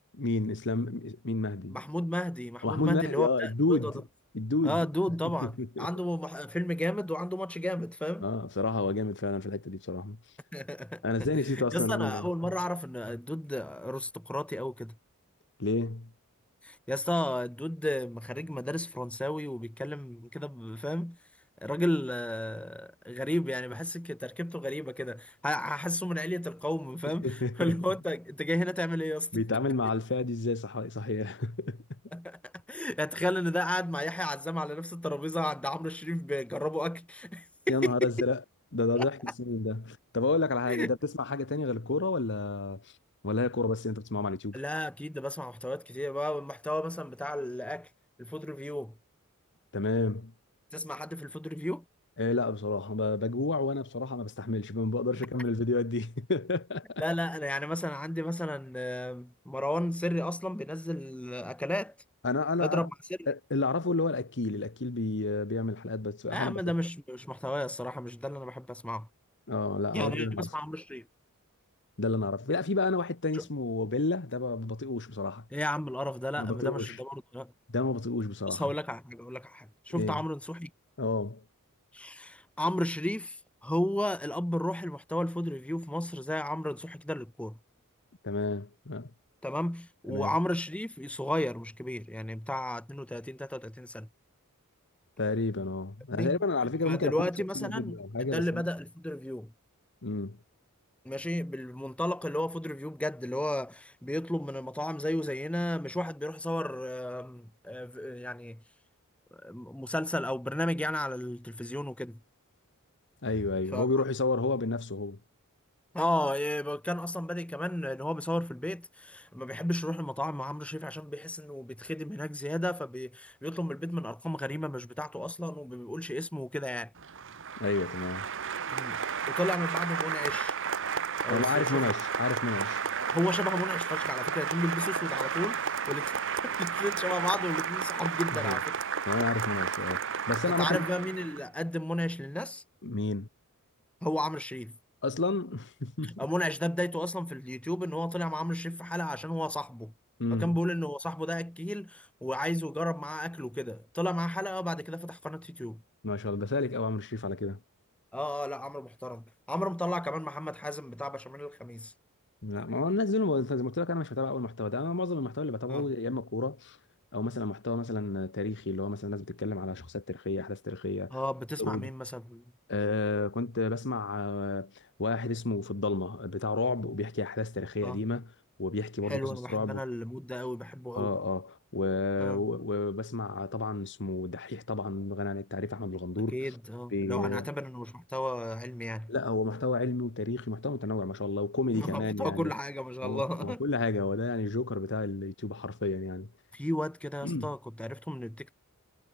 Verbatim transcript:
مين اسلام؟ مين مهدي؟ محمود مهدي، محمود محمود مهدي اللي مهدي، هو اه بتاع الدودة الدود. ده. اه الدود. الدود طبعا عنده مح- فيلم جامد وعنده ماتش جامد، فاهم. اه بصراحه هو جامد فعلا في الحته دي بصراحه. انا ازاي نسيت يا اسطى انا اصلا. اول مره اعرف ان الدود ارستقراطي قوي كده. ليه؟ يا اسطى الدود خريج مدارس فرنساوي وبيتكلم كده ب- فاهم. راجل آه، غريب يعني، بحس ك- تركيبته غريبه كده. ه- هحسه من علية القوم، فاهم. اللي هو انت انت جاي هنا تعمل ايه يا اسطى؟ بيتعامل مع الفئه دي ازاي؟ صح صحيح. يعني تخيل ان ده قاعد مع يحيى عزام على نفس الترابيزه عند عمرو الشريف بيجربوا اكل. يا نهار ازرق، ده ده ضحك السنين ده. طب اقول لك على حاجه، انت بتسمع حاجه تانية غير الكوره ولا ولا هي كوره بس انت بتسمعهم على اليوتيوب؟ لا اكيد ده بسمع محتويات كتير بقى، المحتوى مثلا بتاع الاكل، الفود ريفيو. تمام. تسمع حد في الفود ريفيو؟ إيه لا بصراحه ب- بجوع، وانا بصراحه ما بستحملش، ما بقدرش اكمل الفيديوهات دي. لا لا انا يعني مثلا عندي مثلا آه، مروان سري اصلا بينزل اكلات. انا اضرب انا مع سري. اللي اعرفه اللي هو الاكيل الاكيل بي بيعمل حلقات بس لا يا احيانا عم ده بشوف. مش مش محتوايا الصراحه، مش ده اللي انا بحب اسمعه. اه لا هو يعني ده اللي انا بسمع اعرفه. عمرو شريف. ده اللي انا اعرفه. لا في بقى انا واحد تاني شو اسمه بيلا، ده ما بطيقوش بصراحه. ايه يا عم القرف ده؟ ما لا ده مش ده بطيقوش. برضه لا. ده ما بطيقوش بص بصراحه. هقول لك على حاجه، اقول لك على حاجه، شفت ايه؟ عمرو نصوحي؟ اه. عمرو شريف هو الاب الروحي لمحتوى الفود ريفيو في مصر، زي عمرو نصوحي كده للكوره. تمام آه. تمام. تمام. وعمرو شريف صغير مش كبير، يعني بتاع اتنين وتلاتين تلاتة وتلاتين سنه. تقريبا اه، انا فاهمني؟ تقريبا انا على فكره ممكن اكون فدلوقتي شفت له فيديو مثلا او حاجه ده اللي بس انا. بدأ الفود ريفيو. امم. ماشي بالمنطلق اللي هو فود ريفيو بجد، اللي هو بيطلب من المطاعم زيه زينا، مش واحد بيروح يصور آم، آه، ف- يعني مسلسل او برنامج يعني على التلفزيون وكده. ايوه ف ايوه، هو بيروح يصور هو بنفسه هو. اه يبقى كان اصلا بادئ كمان ان هو بيصور في البيت. ما بيحبش يروح المطاعم مع عمرو شريف عشان بيحس انه بيتخدم هناك زياده، فبيطلب من البيت من ارقام غريبه مش بتاعته اصلا، وما بيقولش اسمه وكده يعني. ايوه تمام. مم. وطلع من بعده منعش. لو انا عارف شفت، منعش، عارف منعش. هو شبه منعش فشخ على فكره، الاتنين بيلبسوا اسود على طول، والاتنين شبه بعض، والاتنين صحاب جدا على فكره. انا عارف منعش اه. بس انا انت عارف مثلا. بقى مين اللي قدم منعش للناس؟ مين؟ هو عمرو شريف. اصلا. او منعش ده بدايته اصلا في اليوتيوب ان هو طلع مع عمرو شريف في حلقه عشان هو صاحبه. فكان امم. بيقول ان هو صاحبه ده اكيل وعايزه يجرب معاه اكل وكده، طلع معاه حلقه وبعد كده فتح قناه يوتيوب. ما شاء الله، ده سالك قوي عمرو الشريف على كده. اه اه لا عمرو محترم. عمرو مطلع كمان محمد حازم بتاع بشاميل الخميس. لا ما هو الناس دول زي ما قلت لك انا مش بتابع اول محتوى ده، انا معظم المحتوى اللي بتابعه اه يا اما كوره او مثلا محتوى مثلا تاريخي، اللي هو مثلا ناس بتتكلم على شخصيات تاريخيه، احداث تاريخيه. اه بتسمع حروب. مين مثلا؟ آه كنت بسمع آه واحد اسمه في الضلمه بتاع رعب، وبيحكي احداث تاريخيه اه قديمه، وبيحكي برضه حلو، انا قصص بحب انا رعب. المود ده قوي، بحبه قوي. اه اه و... اه و- وبسمع طبعا اسمه دحيح، طبعا غني عن التعريف، احمد الغندور. اكيد اه، لو بي... هنعتبر انه مش محتوى علمي يعني. لا هو محتوى علمي وتاريخي، محتوى متنوع ما شاء الله، وكوميدي كمان محتوى كل يعني. حاجه ما شاء هو هو الله. كل حاجه، هو ده يعني الجوكر بتاع اليوتيوب حرفيا يعني. في واد كده يا اسطى كنت عرفته من التيك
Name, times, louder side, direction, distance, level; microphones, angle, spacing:
voice 1, 0.1-1.8 2.6-4.0 4.3-4.8 5.4-5.9 8.2-10.2 11.0-12.3 15.6-16.1 27.2-27.7 29.3-31.8 37.7-38.4 38.7-42.8 43.2-44.6 49.7-50.3 52.2-57.0 62.2-62.9 63.3-66.6 69.5-70.5 72.0-75.4 76.4-77.0 77.7-78.6 79.9-80.2 81.0-81.4 88.2-89.1 90.1-90.3 95.2-97.3 97.5-98.6 100.0-100.4 113.2-115.2 127.6-128.3 131.3-132.8 138.4-138.6 139.1-140.8 142.8-143.3 145.0-146.1 150.2-150.5 156.0-157.6 162.4-166.8 167.1-171.2 171.6-171.9 172.7-174.7 175.0-178.3 178.6-179.8 180.9-186.4 186.9-187.5 189.1-192.5 193.0-196.3 197.2-197.5, left 3 dB, 55° left, 1.3 m, -31 dB
voice 2, 1.7-3.9 4.6-5.5 5.8-8.3 10.5-11.3 11.5-14.9 16.6-21.2 21.6-29.4 32.1-32.4 32.7-38.1 39.0-39.1 40.7-40.9 44.5-47.9 48.2-48.9 50.7-51.8 57.0-61.9 62.6-62.9 63.2-63.3 66.3-69.1 69.9-71.0 73.3-73.4 75.5-77.5 78.5-80.7 81.9-87.6 89.4-94.1 96.1-96.4 96.8-99.5 101.0-108.6 109.3-112.2 113.7-113.9 115.9-126.9 128.7-129.0 129.3-130.6 131.2-131.8 133.1-136.1 136.4-138.8 140.6-142.6 144.0-144.7 146.0-149.9 150.3-155.8 158.1-161.9 165.7-165.9 171.1-172.4 177.8-178.0 179.0-181.1 182.2-182.4 186.3-189.1 191.7-193.6 196.5-198.5, left 1 dB, 5° left, 0.8 m, -33 dB
Applause, 127.0-141.4, right 7 dB, 60° right, 1.8 m, -32 dB
head